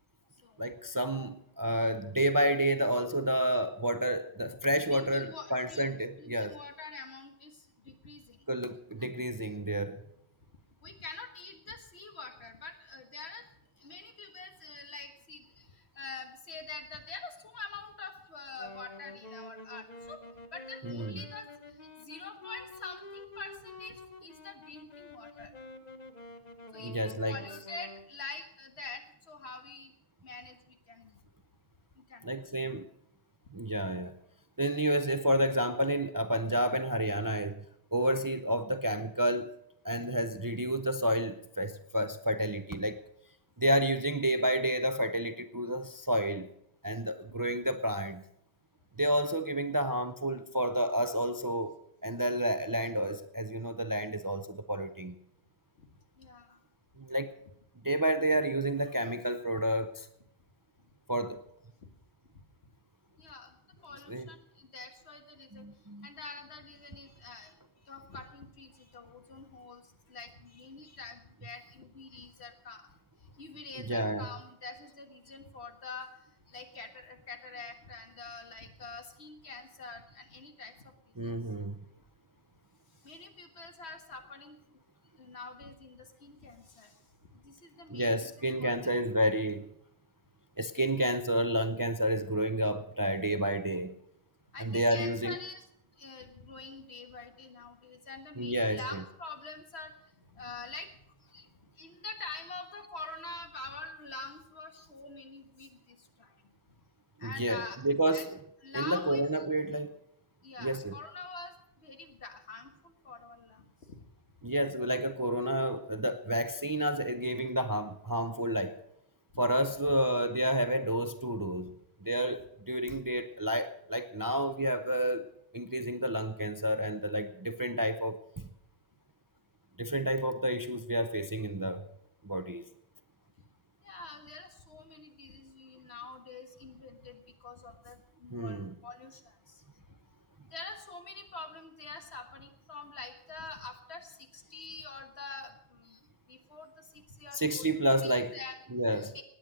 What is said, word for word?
Like some uh, day by day, the also the water, the fresh drinking water wa- drink, percent, yes, drinking water amount is decreasing. col- decreasing there. We cannot eat the sea water, but uh, there are many people uh, like see, uh, say that, that there is so amount of uh, water in our earth, so but then only Hmm. the zero point something percentage is the drinking water. So if we Yes, like polluted like uh, that, so how we manage, we can, we cannot. like same. Yeah, yeah. In U S A, for the example, in uh, Punjab and Haryana, is overseas of the chemical and has reduced the soil fes- fes- fertility. Like they are using day by day the fertility to the soil and the, growing the plants. They also giving the harmful for the us also, and the la- land was, as you know, the land is also the polluting. Yeah. Like day by day are using the chemical products for the. Yeah, the pollution. That's why the reason, and the another reason is uh, of cutting trees is the ozone holes. Like many times, bad U V rays are co- U V rays are Yeah. come. That is the reason for the like catar- cataract and the like uh, skin cancer and any types of disease. Mm-hmm. Many people are suffering nowadays in the skin cancer. This is the main Yes, reason skin for cancer that. is very skin cancer, lung cancer is growing up di- day by day, I and they think are cancer using. is uh, growing day by day nowadays, and the many Yes, yes. lungs problems are uh, like in the time of the corona, our lungs were so many weak this time, and Yeah, uh, because and in the now we corona period, like, yeah, yes, yes. corona was very da- harmful for our lungs. Yes, like a corona, the vaccine is giving the harm, harmful, like for us, uh, they are have a dose two dose. They are during their like like now we have uh, increasing the lung cancer and the like different type of different type of the issues we are facing in the bodies. Yeah, there are so many diseases we nowadays invented because of the pol- Hmm. pollutions. There are so many problems they are suffering from, like the after sixty or the mm, before the six years old sixty plus, babies like, and yes.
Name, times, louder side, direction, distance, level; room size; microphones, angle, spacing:
voice 1, 0.6-6.6 8.5-10.0 20.8-21.2 26.8-27.7 32.2-32.8 33.5-34.1 34.6-37.6 37.9-39.5 39.8-43.0 43.6-46.5 46.8-48.2 49.0-51.8 52.0-55.2 57.0-57.3 57.8-60.1 61.1-61.4 64.1-64.3 65.5-66.1 73.7-74.3 81.2-81.8 87.9-89.7 90.6-93.9 94.6-95.4 98.4-99.1 107.2-108.4 108.7-110.0 110.6-111.0 114.4-118.8 119.4-121.7 122.0-125.2 125.5-128.5 129.8-131.8 132.2-132.6 138.3-138.8 147.3-148.4 148.7-149.1, right 1 dB, 25° right, 0.5 m, -30 dB
voice 2, 4.9-5.9 6.2-8.5 10.8-13.5 13.8-20.2 20.5-25.5 26.7-29.9 30.2-31.2 32.0-32.3 47.4-47.5 55.8-55.9 56.1-56.6 63.2-65.7 66.0-67.5 67.8-72.9 73.2-81.3 83.0-84.8 85.2-87.0 87.3-88.2 88.6-89.0 94.5-95.6 96.0-106.5 107.2-107.8 108.1-108.3 108.6-109.3 110.4-114.1 133.8-139.6 140.5-146.0 146.3-147.7 148.0-148.6 149.1-149.2, left 4 dB, 75° left, 1.9 m, -46 dB
Wind instrument woodwind instrument, 18.6-28.1, left 2 dB, 40° left, 1.1 m, -49 dB
18.5 x 9.1 x 6.4 m
omnidirectional pair, 1.1 m